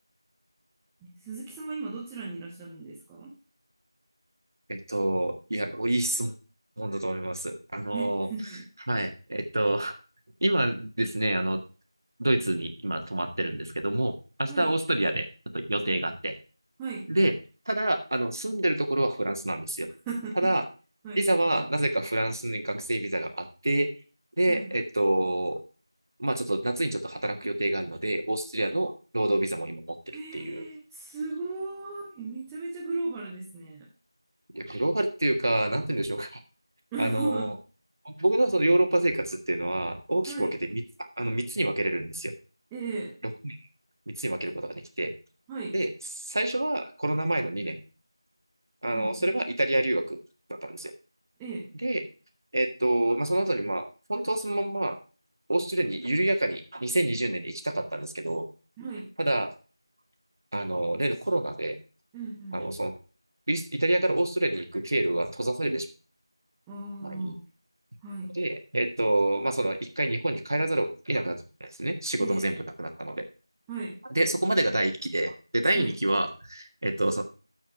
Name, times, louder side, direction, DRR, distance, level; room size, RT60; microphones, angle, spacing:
voice 1, 1.0-3.3 7.9-8.7 14.5-14.7 16.8-17.1 20.1-20.6 21.0-21.2 24.5-24.7 30.1-33.9 36.9-37.6 40.3-40.5 42.7-43.2 45.5-45.8 48.9-49.3 51.4-51.7 58.8-59.1 62.1-62.7 66.7-67.4 68.0-68.4 72.2-72.6 73.7-74.0 75.7-76.0, right 3 dB, 5° right, -7 dB, 0.5 m, -36 dB
voice 2, 4.7-6.3 6.8-8.3 8.9-9.9 10.4-11.6 12.2-15.3 15.5-16.4 17.1-17.3 17.7-19.9 20.4-20.6 21.2-23.9 24.4-25.6 26.2-30.0 30.3-30.6 34.5-36.3 37.0-37.5 38.0-40.8 41.2-42.3 43.4-43.6 44.1-45.1 45.7-45.9 46.2-47.8 48.8-50.2 50.5-50.9 51.8-52.0 52.5-55.0 55.5-58.5 59.2-59.5 60.5-61.8 62.5-62.9 63.5-65.8 67.0-67.3 68.3-73.2 74.1-77.2, right 1 dB, 40° right, 5 dB, 1.5 m, -27 dB
13.5 x 4.6 x 4.6 m, 0.35 s
figure-of-eight pair, 175°, 3 cm